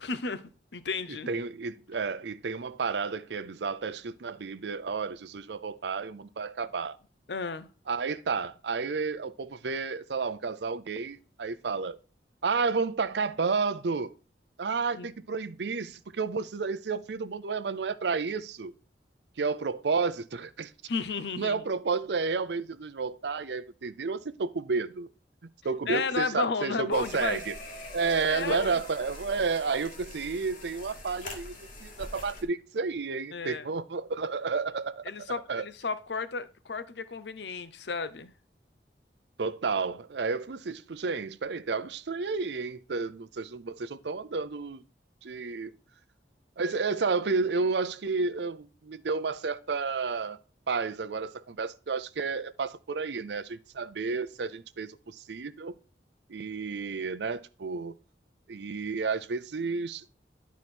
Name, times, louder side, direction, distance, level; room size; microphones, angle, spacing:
voice 1, 0.0-1.3 7.3-7.7 15.0-15.1 20.9-21.6 25.9-27.4 28.3-28.7 33.3-33.7 35.1-38.3, left 4 dB, 75° left, 0.7 m, -33 dB
voice 2, 1.3-7.0 7.9-12.0 12.4-14.1 14.6-18.7 19.4-20.7 21.4-25.1 25.6-27.6 27.9-35.0 35.5-35.6 39.4-44.8 45.2-45.7 46.6-50.4 50.7-55.7 56.3-57.9 58.5-60.0, right 4 dB, 75° right, 0.6 m, -31 dB
sound 1, 26.9-32.4, left 2 dB, 50° left, 1.7 m, -43 dB
10.5 x 4.7 x 4.3 m
head